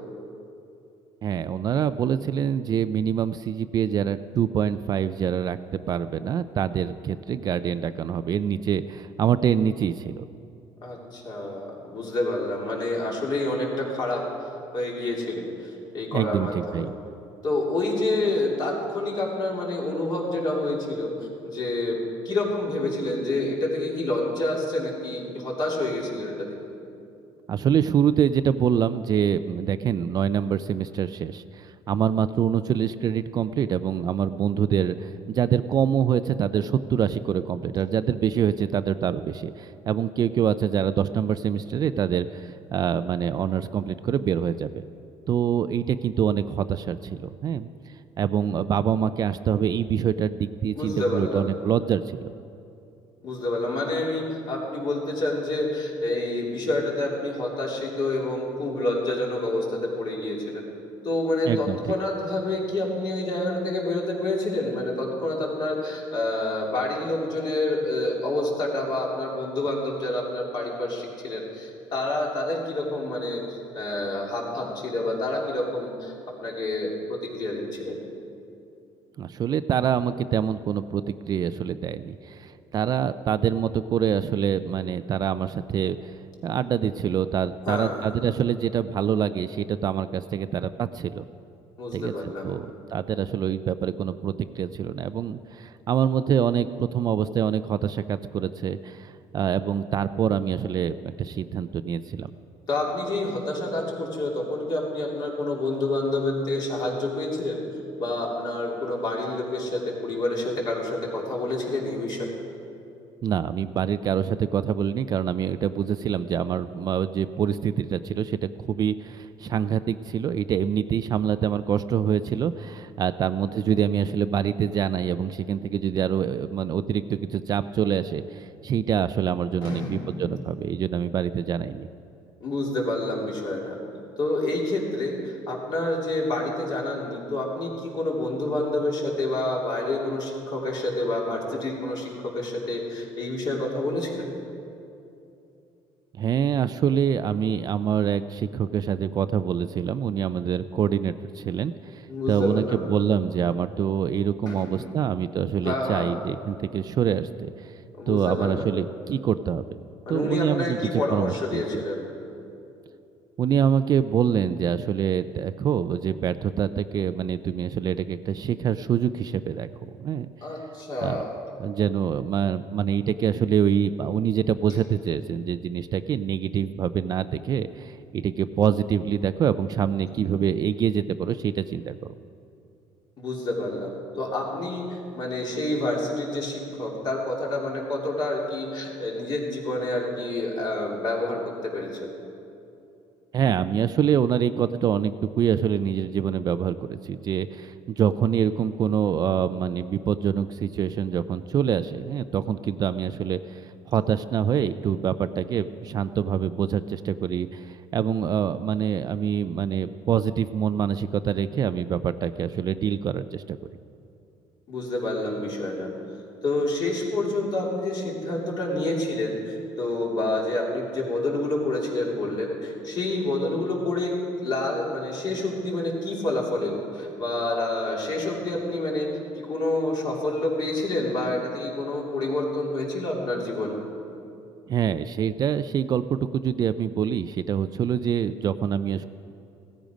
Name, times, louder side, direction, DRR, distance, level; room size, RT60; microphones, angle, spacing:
voice 1, 1.2-10.3 16.1-16.9 27.5-44.8 45.3-47.7 48.2-52.2 61.5-61.9 79.2-86.2 86.4-91.2 91.9-92.1 92.4-102.3 113.2-131.9 146.2-152.0 152.3-157.7 158.1-159.6 160.1-160.8 161.1-161.8 163.4-169.7 170.0-170.3 171.0-171.2 171.6-182.1 193.3-213.6 234.7-239.1, right 8 dB, 40° right, 13 dB, 0.4 m, -25 dB
voice 2, 10.8-14.2 14.7-16.9 17.4-21.1 21.4-22.0 22.2-26.6 50.7-51.5 53.2-60.7 61.0-76.1 76.4-77.9 87.6-88.0 91.8-92.6 102.7-107.6 108.0-112.3 129.6-130.2 132.4-133.8 134.2-144.3 152.1-152.9 154.4-154.9 155.6-156.2 158.0-158.7 160.1-162.1 170.4-171.3 183.2-192.1 214.7-215.9 216.4-224.1 224.4-229.1 229.3-233.8, left 2 dB, 45° left, -2 dB, 3.3 m, -28 dB
16.5 x 14.0 x 5.2 m, 2.7 s
cardioid pair, 135°, 10 cm